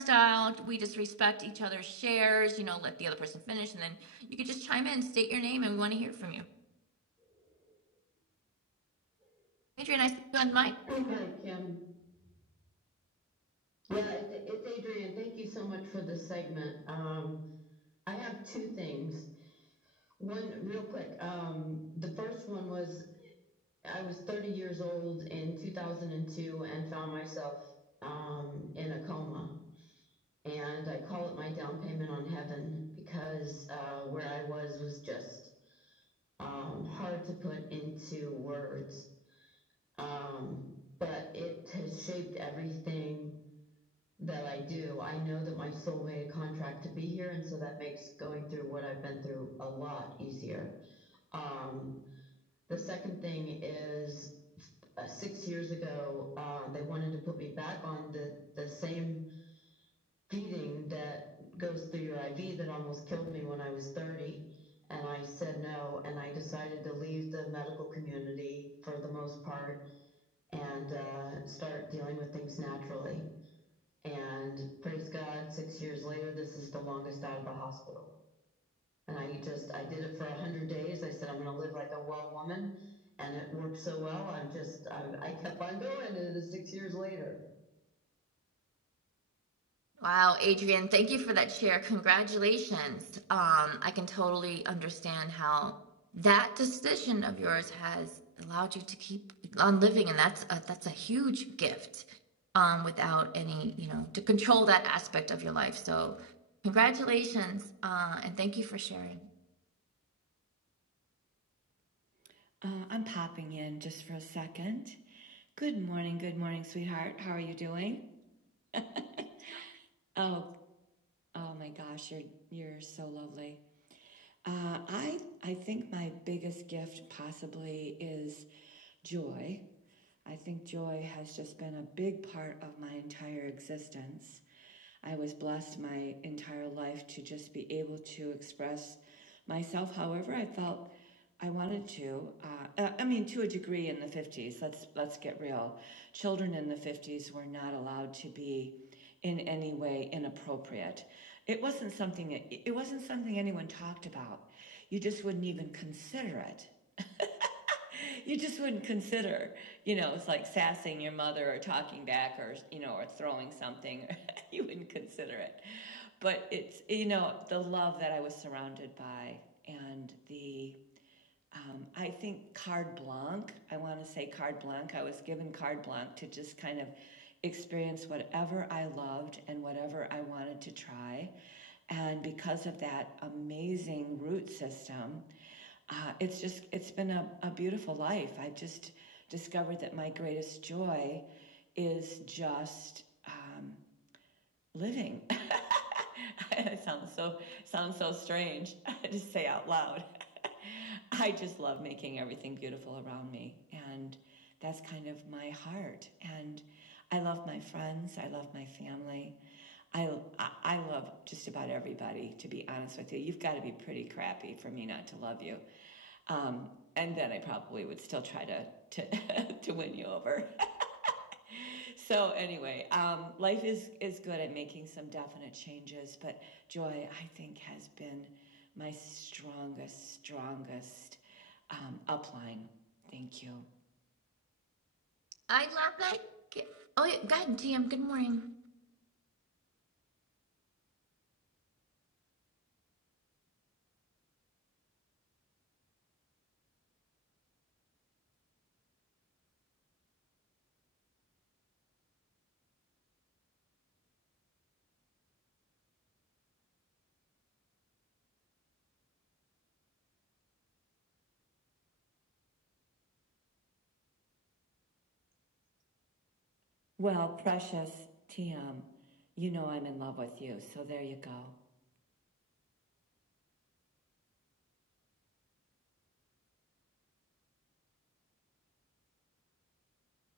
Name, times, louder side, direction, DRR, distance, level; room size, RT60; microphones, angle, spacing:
voice 1, 0.0-6.5 9.8-10.7 90.0-93.0 93.3-95.7 96.1-98.1 98.4-99.2 99.5-102.2 102.5-106.3 106.6-109.2 235.5-236.2 236.5-236.6 237.0-238.5, right 4 dB, 85° right, 12 dB, 0.8 m, -30 dB
voice 2, 10.9-11.8 13.9-17.4 18.1-19.6 20.2-23.3 23.8-27.7 28.0-30.0 30.4-32.8 33.1-35.4 35.7-36.0 36.4-39.0 39.4-39.6 40.0-40.7 41.0-43.3 44.2-52.2 52.7-54.3 54.6-54.7 55.0-59.8 60.3-61.2 61.5-64.4 64.9-70.0 70.5-73.2 74.0-78.1 79.1-87.4, equal, 5° right, -1 dB, 4.0 m, -41 dB
voice 3, 112.6-118.0 118.7-119.9 120.1-120.5 121.3-123.6 123.9-129.6 130.3-156.7 157.0-169.4 169.7-170.8 171.5-193.8 194.7-200.1 200.4-216.7 217.0-221.2 221.5-232.7 233.0-233.7 267.0-268.8 269.4-271.5, right 3 dB, 35° right, 9 dB, 0.9 m, -39 dB
22.0 x 10.0 x 3.4 m, 0.95 s
head